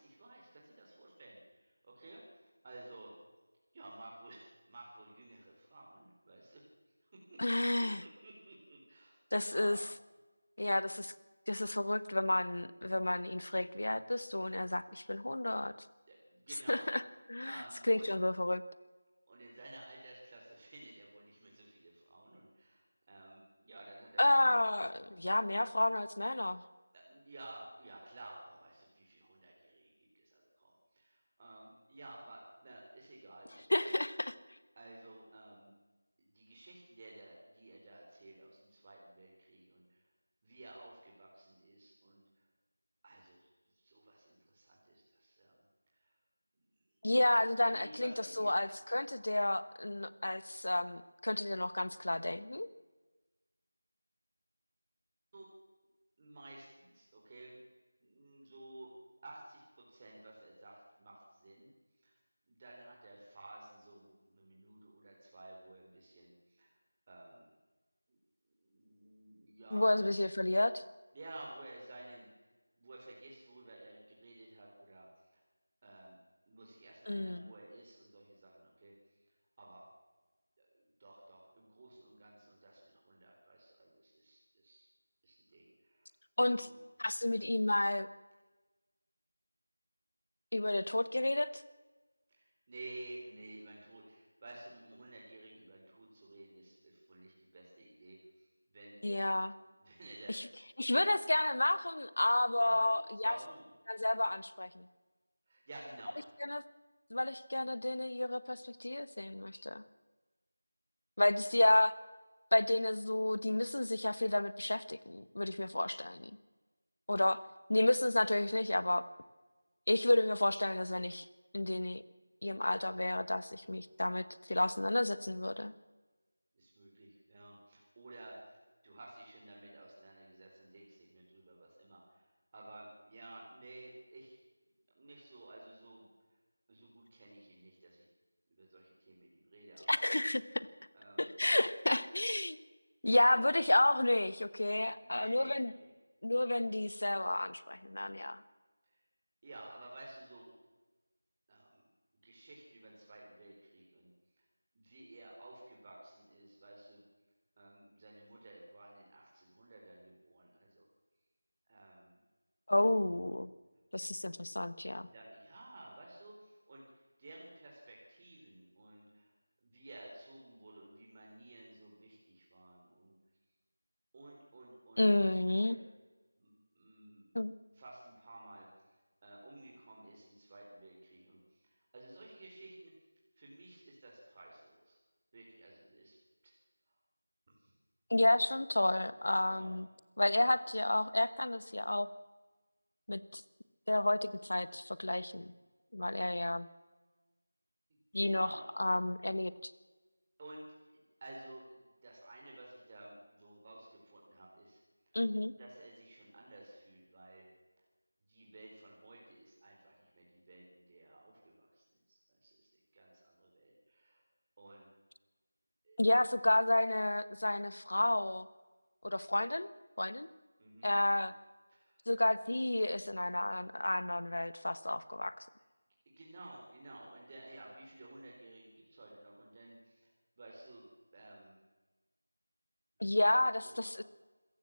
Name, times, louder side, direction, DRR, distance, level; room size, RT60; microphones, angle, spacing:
voice 1, 0.0-2.2 2.6-3.1 3.7-6.6 7.0-7.4 7.8-9.2 9.5-9.7 16.1-16.9 17.4-18.1 19.3-24.5 26.9-34.0 34.8-35.7 36.3-40.0 40.4-42.2 43.0-43.5 43.8-45.6 45.9-46.1 47.7-48.6 55.3-55.5 56.2-57.6 58.0-58.9 59.2-61.7 62.0-62.2 62.5-66.7 67.1-67.5 68.1-68.2 68.6-70.0 71.1-72.3 72.8-75.1 75.3-75.4 75.8-76.2 76.5-78.9 79.6-79.8 80.6-84.9 85.2-86.1 86.6-86.8 92.3-99.4 99.8-100.4 102.6-102.9 103.2-103.7 105.5-106.2 126.5-128.4 128.8-132.3 132.5-134.4 134.9-136.1 136.7-138.0 138.5-140.0 140.9-141.3 143.0-143.4 145.0-145.6 148.8-149.0 149.4-150.5 151.5-151.8 152.2-154.1 154.7-157.0 157.6-160.8 161.7-162.2 165.1-166.8 167.2-169.3 169.6-173.1 174.1-175.3 175.6-175.8 176.4-177.3 177.7-178.7 179.2-182.9 183.4-185.0 185.3-186.2 187.5-187.7 189.4-189.7 197.9-198.7 200.4-200.6 200.9-204.8 205.6-207.4 208.3-214.2 214.6-214.9 215.8-216.0 220.6-220.9 221.7-222.0 226.2-230.1 230.4-230.8 231.1-231.6 233.6-233.9, right 2 dB, 25° right, -3 dB, 4.2 m, -54 dB
voice 2, 7.4-8.0 9.3-9.8 10.6-11.1 11.5-15.7 16.7-17.0 17.3-18.6 24.2-26.6 33.7-34.3 47.0-48.1 48.4-52.7 69.7-70.8 77.1-77.5 86.4-86.7 87.0-88.1 90.5-91.6 99.0-99.5 100.3-100.5 100.8-103.3 103.9-104.9 106.4-106.6 107.1-109.8 111.2-111.9 112.5-116.3 117.1-117.4 117.7-119.0 119.9-121.3 121.5-122.0 122.4-125.7 139.9-140.7 141.2-142.6 143.0-145.7 146.2-148.4 162.7-163.5 163.9-165.1 175.0-175.8 177.3-177.5 188.1-189.9 190.2-192.1 193.1-193.4 193.9-195.5 195.9-196.7 198.1-199.7 205.1-205.5 216.0-218.5 219.0-219.7 220.0-220.3 220.8-221.3 222.1-225.4 233.0-234.0, left 1 dB, 65° left, 15 dB, 1.3 m, -31 dB
26.5 x 15.0 x 7.5 m, 1.2 s
figure-of-eight pair, 170°, 0 cm